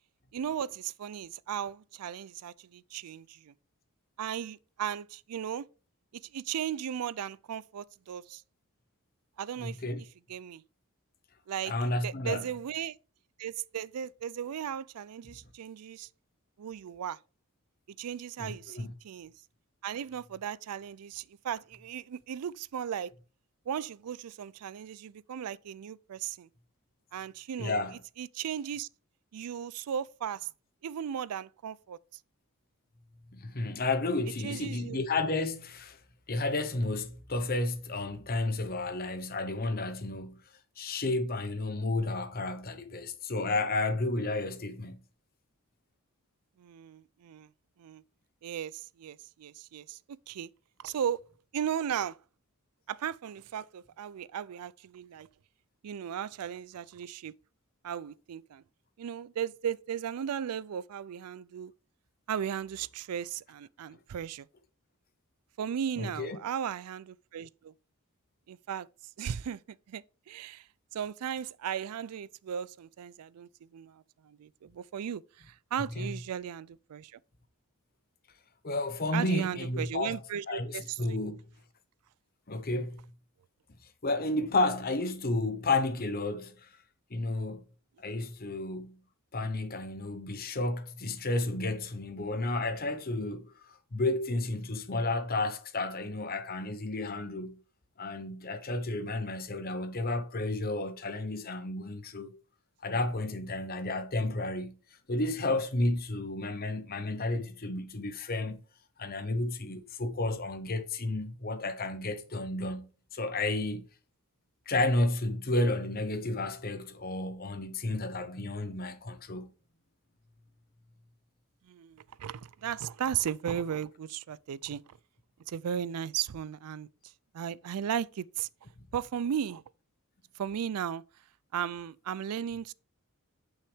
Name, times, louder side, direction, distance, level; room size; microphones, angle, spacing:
voice 1, 0.3-3.5 4.2-5.7 6.1-8.4 9.4-9.8 10.3-10.6 11.5-11.7 12.0-13.0 13.4-16.1 16.6-17.2 18.0-19.3 19.8-23.1 23.7-26.5 27.1-27.8 28.2-28.9 29.3-30.5 30.8-32.0 34.4-35.0 46.6-47.5 47.8-48.0 48.4-50.5 50.8-51.2 51.5-52.2 52.9-55.3 55.8-57.3 57.8-58.6 59.0-61.7 62.3-64.5 65.6-67.7 68.5-68.9 69.2-70.7 70.9-77.2 79.1-81.4 88.2-88.3 121.6-125.0 125.5-128.5 128.9-129.6 130.4-131.0 131.5-132.7, right 8 dB, 85° right, 0.4 m, -36 dB
voice 2, 9.6-10.0 11.6-12.4 18.4-18.9 27.6-28.0 33.3-36.0 36.3-40.4 40.8-45.0 66.0-66.4 76.0-76.1 78.6-80.2 80.5-81.5 82.5-83.0 84.0-86.7 87.1-87.6 88.0-89.0 89.3-93.5 93.9-97.6 98.0-102.3 102.8-104.8 105.1-108.6 109.0-113.8 114.7-119.5, left 2 dB, 40° left, 1.0 m, -32 dB
10.0 x 5.6 x 3.5 m
head